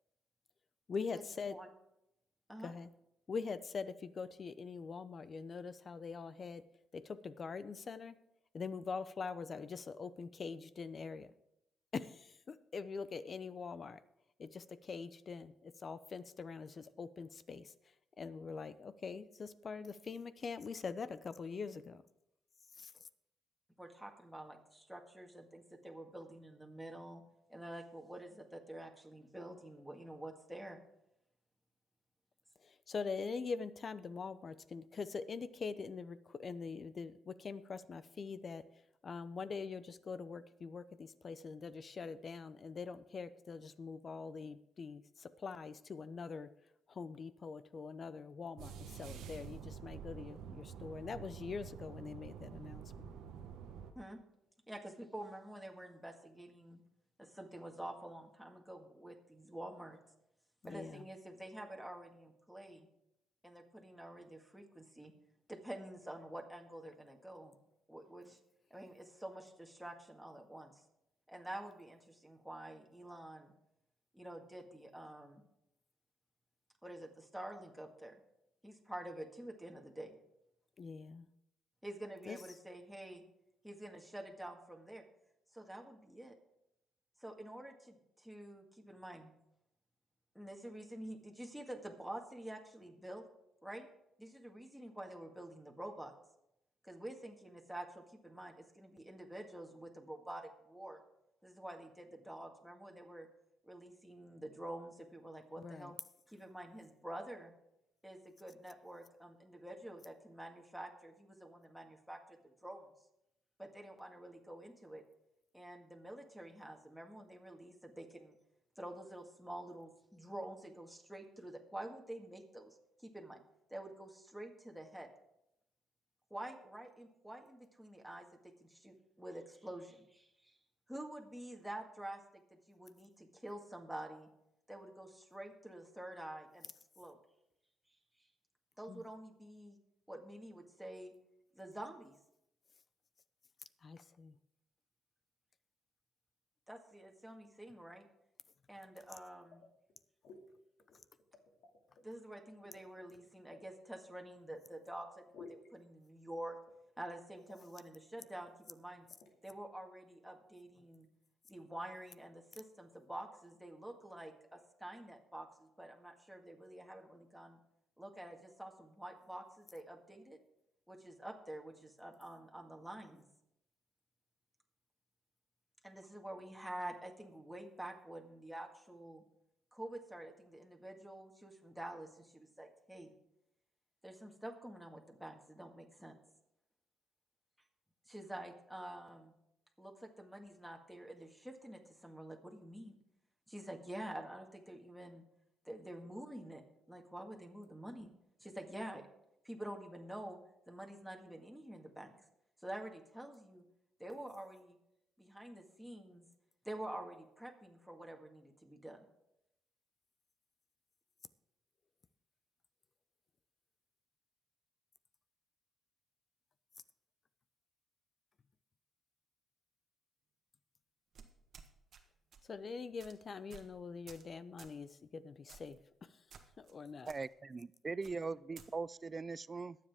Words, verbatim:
We had said Want Go Uh-huh. ahead. We had said if you go to your any Walmart, you'll notice how they all had they took the garden center and they moved all the flowers out, just an open caged in area. If you look at any Walmart, it's just a caged in. It's all fenced around, it's just open space. And we were like, okay, is this part of the FEMA camp? We said that a couple years ago. We're talking about like the structures and things that they were building in the middle, and they're like, well, what is it that they're actually building? What, you know, what's there? So that at any given time, the Walmarts can, because it indicated in the requ- in the, the what came across my feed that um, one day you'll just go to work if you work at these places and they'll just shut it down and they don't care because they'll just move all the the supplies to another Home Depot or to another Walmart and sell it there. You just might go to your, your store, and that was years ago when they made that announcement. Hmm? Yeah, because people remember when they were investigating that something was off a long time ago with these Walmarts. But the Yeah. thing is, if they have it already in play and they're putting already the frequency, depending on what angle they're going to go, wh- which, I mean, it's so much distraction all at once. And that would be interesting why Elon, you know, did the, um, what is it, the Starlink up there. He's part of it too at the end of the day. Yeah. He's going to be able to This say, hey, he's going to shut it down from there. So that would be it. So in order to, to keep in mind, and that's the reason he, did you see that the bots that he actually built, right? These are the reasoning why they were building the robots. Because we're thinking it's actual, keep in mind, it's going to be individuals with a robotic war. This is why they did the dogs. Remember when they were releasing the drones and people were like, what the right. hell? Keep in mind, his brother is a good network um, individual that can manufacture. He was the one that manufactured the drones, but they didn't want to really go into it. And the military has. Remember when they released that they can throw those little small little drones that go straight through the, why would they make those? Keep in mind, that would go straight to the head. Why, right in, why in between the eyes that they can shoot with explosion? Who would be that drastic that you would need to kill somebody that would go straight through the third eye and explode? Those would only be what Minnie would say, the zombies. I see. That's the, it's the only thing, right? And um, this is where I think where they were releasing, I guess, test running the, the dogs, I think where they were putting in New York. At the same time we went into shutdown, keep in mind, they were already updating the wiring and the systems, the boxes. They look like a Skynet boxes, but I'm not sure if they really, I haven't really gone look at it. I just saw some white boxes they updated, which is up there, which is on, on, on the lines. And this is where we had, I think way back when the actual COVID started, I think the individual, she was from Dallas, and she was like, hey, there's some stuff going on with the banks that don't make sense. She's like, um, looks like the money's not there, and they're shifting it to somewhere. Like, what do you mean? She's like, yeah, I don't think they're even, they're, they're moving it. Like, why would they move the money? She's like, yeah, people don't even know the money's not even in here in the banks. So that already tells you they were already behind the scenes, they were already prepping for whatever needed to be done. So at any given time, you don't know whether your damn money is going to be safe or not. Hey, can videos be posted in this room?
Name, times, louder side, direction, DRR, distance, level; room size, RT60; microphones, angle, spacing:
voice 1, 0.9-1.6 2.6-2.9 3.3-6.6 6.9-8.1 8.5-11.3 11.9-14.0 14.4-17.7 18.2-22.0 22.8-22.9 32.6-38.6 39.0-46.5 46.9-53.1 60.6-61.1 80.8-81.3 82.3-82.4 105.6-106.0 138.9-139.0 143.8-144.4 222.5-226.2 226.6-227.1, left 5 dB, 45° left, 14 dB, 0.7 m, -44 dB
voice 2, 23.8-27.2 27.5-30.8 54.0-54.2 54.7-56.8 57.2-60.0 60.6-62.9 63.4-65.1 65.5-67.6 67.9-68.4 68.7-70.8 71.3-73.5 74.1-75.4 76.8-78.2 78.6-80.2 81.8-83.2 83.6-85.0 85.5-86.4 87.2-89.3 90.4-93.3 93.6-93.9 94.2-96.1 96.8-101.0 101.4-103.3 103.7-106.0 106.3-107.5 108.0-112.9 113.6-115.0 115.5-118.4 118.8-123.4 123.7-125.1 126.3-130.6 130.9-134.3 134.7-136.7 137.0-137.2 138.8-139.8 140.1-141.1 141.5-142.2 146.7-148.1 148.7-149.6 152.0-156.6 157.0-159.1 159.4-161.1 161.5-167.6 168.0-170.4 170.9-173.3 175.8-179.2 179.7-183.1 184.0-186.2 188.1-189.3 189.8-193.0 193.5-195.2 195.6-196.6 196.9-198.1 198.4-199.1 199.4-200.4 200.7-202.2 202.6-203.6 204.0-204.8 205.2-206.3 206.6-209.1, right 1 dB, ahead, 1 dB, 1.9 m, -48 dB
sound 1, 48.6-53.9, right 7 dB, 85° right, 1.0 m, -48 dB
sound 2, 149.5-150.0 150.2-150.4 150.8-152.1 152.6-153.7 155.3-155.7 156.7-157.1 157.4-157.6 157.9-158.0 158.2-158.4 159.1-159.3, left 4 dB, 80° left, 2.3 m, -56 dB
sound 3, 221.1-222.0 222.3-222.5 223.0-223.1 223.5-223.7 224.1-224.3 224.6-224.8 225.5-225.8 226.3-226.7 227.0-227.2 228.0-228.7, right 6 dB, 60° right, 1.3 m, -56 dB
voice 3, 227.1-229.8, right 4 dB, 30° right, 19 dB, 0.4 m, -41 dB
22.0 x 7.6 x 3.6 m, 0.83 s
cardioid pair, 90°, 0 cm